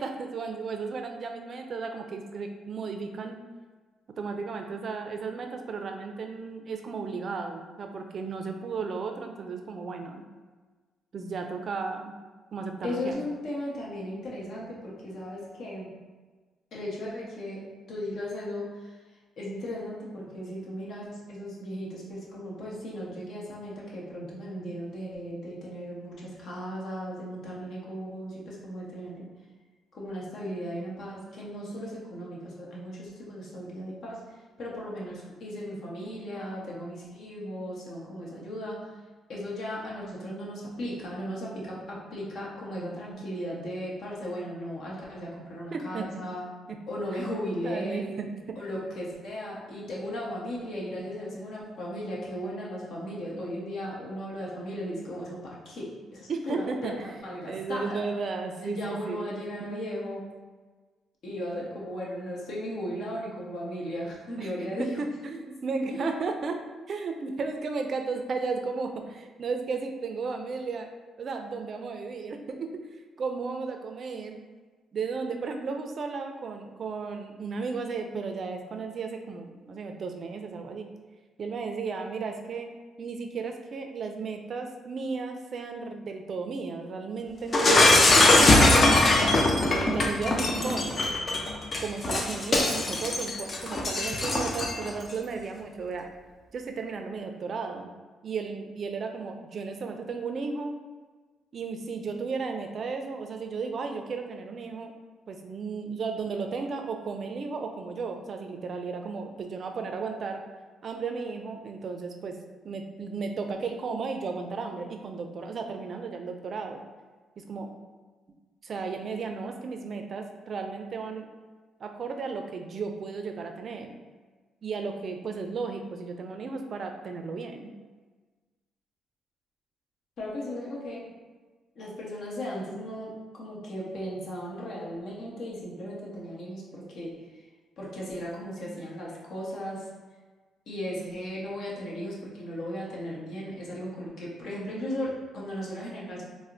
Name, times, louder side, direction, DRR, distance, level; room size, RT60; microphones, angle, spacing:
voice 1, 0.0-3.4 4.1-10.2 11.1-12.1 12.5-13.2 45.7-46.0 47.6-48.3 56.3-57.1 57.5-59.4 64.4-64.5 64.8-66.6 66.9-70.9 71.2-72.7 73.2-74.4 74.9-80.9 81.4-82.7 83.0-88.7 89.6-91.1 91.8-96.1 96.5-97.9 98.2-100.7 101.5-104.9 105.3-110.4 110.8-112.4 112.6-116.8 117.4-117.7 118.6-121.3 121.8-124.0 124.6-127.7, right 4 dB, 50° right, 5 dB, 0.3 m, -34 dB
voice 2, 12.8-15.9 16.7-17.6 17.9-19.0 19.4-29.2 29.9-38.8 39.3-46.4 46.9-48.1 48.6-58.0 58.6-60.2 61.2-64.9 65.9-66.1 130.2-131.0 131.7-137.2 137.8-139.9 140.7-146.2, equal, 65° left, -4 dB, 0.9 m, -36 dB
Shatter, 87.5-94.9, left 2 dB, 40° left, 0.4 m, -21 dB
4.1 x 2.1 x 2.5 m, 1.3 s
cardioid pair, 90°, 0 cm